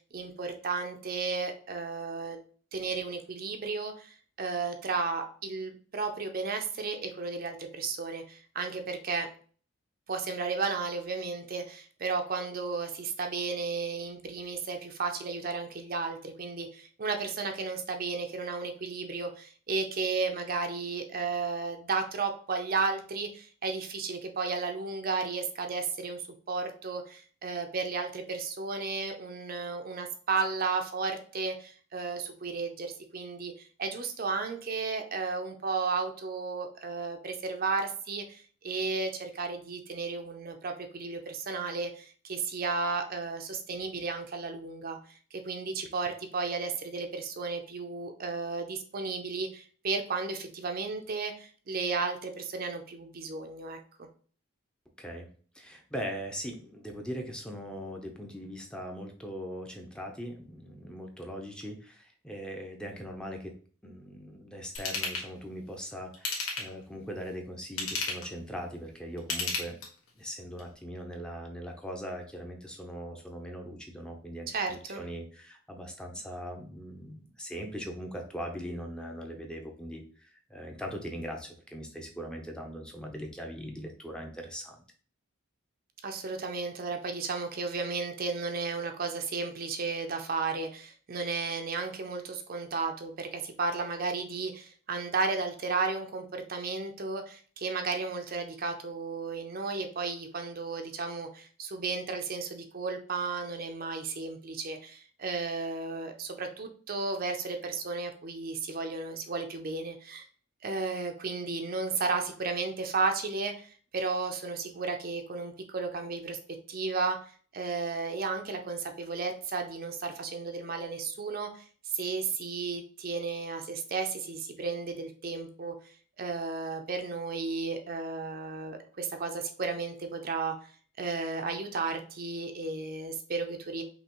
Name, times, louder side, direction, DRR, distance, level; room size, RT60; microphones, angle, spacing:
voice 1, 0.1-2.4 2.7-9.3 10.1-33.5 33.8-53.8 74.5-75.0 86.0-110.2 110.6-116.4 116.7-117.2 117.5-121.7 121.9-125.7 126.2-130.5 131.0-133.8, right 4 dB, 45° right, 5 dB, 0.5 m, -33 dB
voice 2, 55.0-55.3 55.5-63.5 63.8-69.8 70.1-84.8, equal, 5° left, 2 dB, 0.6 m, -40 dB
Ratchet pawl / Tools, 64.8-65.3 66.1-66.8 67.6-68.3 69.2-70.1 70.6-70.7, left 4 dB, 70° left, 1.4 m, -33 dB
5.4 x 2.9 x 3.0 m, 0.42 s
head